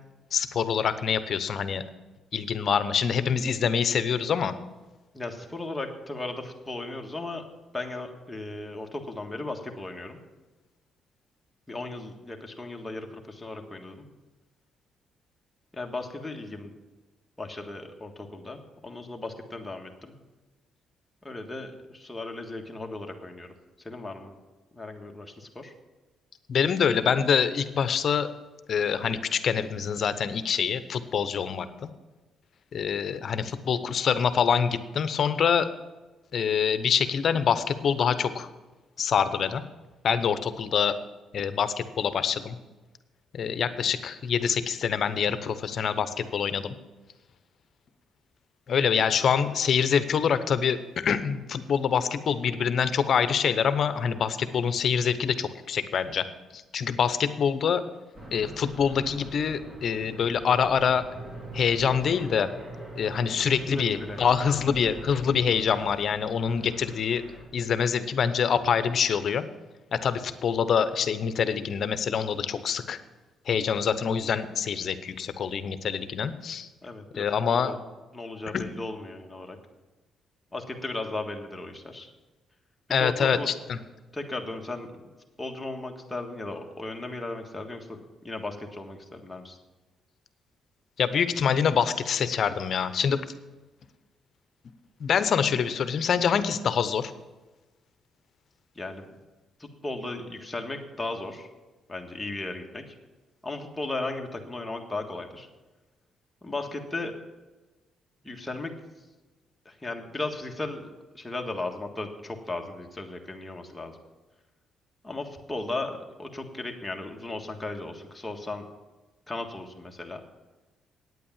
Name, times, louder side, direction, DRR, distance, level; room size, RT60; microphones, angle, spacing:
voice 1, 0.3-1.8 2.3-4.5 26.5-28.3 28.7-31.9 32.7-35.7 36.3-38.5 39.0-39.6 40.0-40.9 41.3-42.6 43.3-46.7 48.7-56.3 56.5-57.8 58.3-61.0 61.5-62.5 63.0-67.2 67.5-69.5 69.9-73.0 73.5-76.7 77.2-77.7 78.5-78.6 82.9-83.8 91.0-93.2 95.0-97.1, left 7 dB, 55° left, 12 dB, 0.8 m, -25 dB
voice 2, 5.1-7.4 7.7-10.2 11.7-14.0 15.7-16.7 17.4-20.1 21.2-24.3 24.7-25.7 33.0-33.2 54.1-54.3 63.7-64.7 76.8-77.8 78.1-79.6 80.5-82.1 83.0-83.5 84.1-84.9 85.4-88.0 88.2-89.6 98.7-99.1 99.6-101.5 101.9-102.9 103.4-105.5 106.4-107.1 108.2-108.7 109.6-114.0 115.0-115.9 116.2-118.7 119.3-120.2, left 2 dB, 10° left, 2 dB, 1.6 m, -36 dB
sound 1, 58.1-67.4, right 1 dB, 35° right, 3.1 m, -43 dB
9.3 x 8.4 x 7.3 m, 1.2 s
cardioid pair, 90°, 0 cm